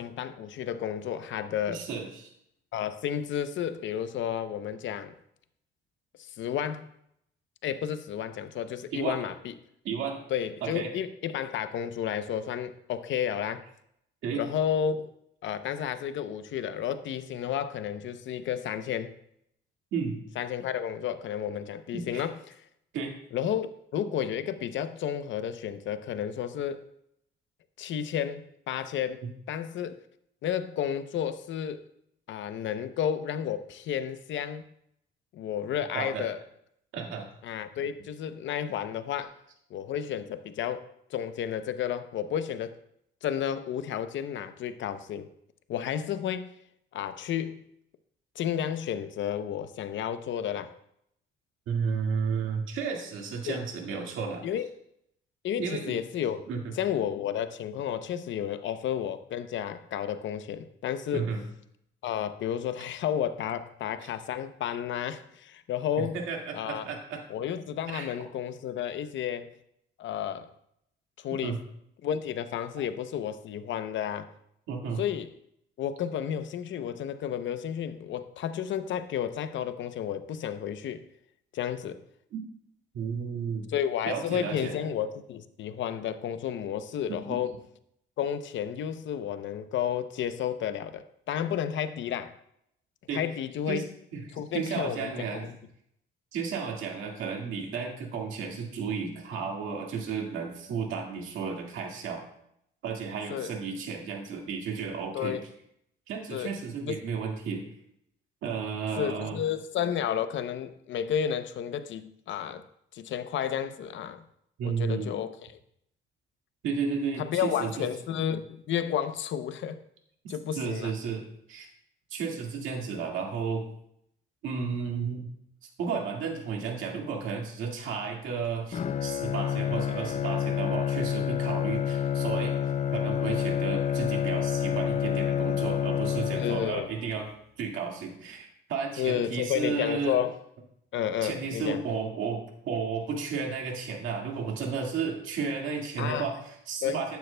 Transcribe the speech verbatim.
平淡无趣的工作，它的是呃薪资是，比如说我们讲十万，哎，不是十万，讲错，就是一万一万马币。一万对，就，OK，一一般打工族来说算 OK 了啦。然对，后呃，但是还是一个无趣的。然后低薪的话，可能就是一个三千嗯，三千块的工作，可能我们讲低薪了。对，然后如果有一个比较综合的选择，可能说是七千、八千，但是那个工作是啊、能够让我偏向我热爱好的，的嗯哼，啊，对，就是那一环的话，我会选择比较中间的这个咯，我不会选择真的无条件拿最高薪，我还是会啊去尽量选择我想要做的啦。嗯，确实是这样子，没有错啦。因为因为其实也因为，是有嗯哼，像我我的情况哦，确实有人 offer 我更加高的工钱，但是嗯哼，呃，比如说他要我打打卡上班呐、然后啊、我又知道他们公司的一些呃处理嗯问题的方式也不是我喜欢的啊，所嗯哼，以我根本没有兴趣，我真的根本没有兴趣，我他就算再给我再高的工钱，我也不想回去这样子。所以嗯，我还了是会偏解了解，向我自己喜欢的工作模式，然后工钱又是我能够接受得了的，当然不能太低啦，太对，低就就会出就像我现刚我们讲的，讲的，就像我讲的，可能你那个工钱是足以 cover，就是能负担你所有的开销，而且还有剩是，余钱这样子，你就觉得 OK，对，这样子确实是，是就是没没有问题。是就呃，是生了了，可能每个月能存个几啊几千块这样子啊，我觉得就 嗯，OK，对对对对，它不要确实是完全是月光族的就不是是行了。是，确实是这样子的。然后，嗯，不过也蛮认同你这样讲，如果可能只是差一个十八千或者二十八千的话，确实会考虑，所以可能会选择自己比较喜欢一点点的工作，而不是讲说呃一是定要最高薪。当然前是，提除非你这样是。做，嗯嗯，前提是你讲我我我不缺那个钱呐、如果我真的是缺那个钱的啊，话，十八对。千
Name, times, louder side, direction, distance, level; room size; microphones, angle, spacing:
voice 1, 0.0-1.9 2.7-5.1 6.2-6.9 7.6-9.5 10.3-13.6 14.3-15.1 15.4-19.1 20.4-22.4 23.3-26.8 27.8-30.0 30.4-31.8 32.3-34.7 35.3-36.4 37.4-39.3 39.7-42.8 43.2-45.3 45.7-46.5 46.9-47.6 48.4-50.7 53.5-53.6 54.4-54.7 55.4-56.5 56.7-61.3 62.0-66.2 66.5-66.9 67.3-69.5 70.0-70.5 71.2-71.6 72.0-74.3 75.0-75.3 75.8-81.1 81.5-82.0 83.7-87.5 88.2-92.4 93.1-93.8 94.3-95.6 103.3-103.5 105.1-105.4 106.3-106.5 106.9-107.0 109.0-112.6 112.9-114.2 114.6-115.5 117.2-119.8 120.3-120.9 136.3-136.9 139.0-140.3 140.9-141.8 146.0-146.3 146.8-147.0, left 9 dB, 70° left, 0.7 m, -32 dB
voice 2, 1.7-2.3 8.9-9.3 9.8-10.2 10.6-10.9 14.2-14.4 19.9-20.2 21.9-22.3 22.9-23.2 35.9-36.2 36.9-37.3 51.7-54.5 55.6-56.0 56.5-56.7 61.1-61.4 64.0-64.1 66.0-67.2 67.9-68.1 71.4-71.6 74.7-75.0 82.3-82.4 82.9-83.6 84.1-84.8 87.1-87.2 93.1-93.2 93.7-93.8 94.1-94.2 94.5-95.5 96.3-102.3 102.8-105.4 106.1-107.6 108.4-109.4 114.6-115.1 116.6-117.9 120.5-121.2 121.5-121.7 122.1-123.6 124.4-125.3 125.8-132.6 132.9-137.3 137.6-140.2 141.2-147.2, right 5 dB, 85° right, 1.9 m, -33 dB
Bowed string instrument, 128.7-137.0, left 9 dB, 35° left, 0.4 m, -28 dB
Bowed string instrument 2, 131.7-137.4, left 4 dB, 50° left, 3.1 m, -49 dB
12.0 x 9.2 x 2.2 m
cardioid pair, 90°, 20 cm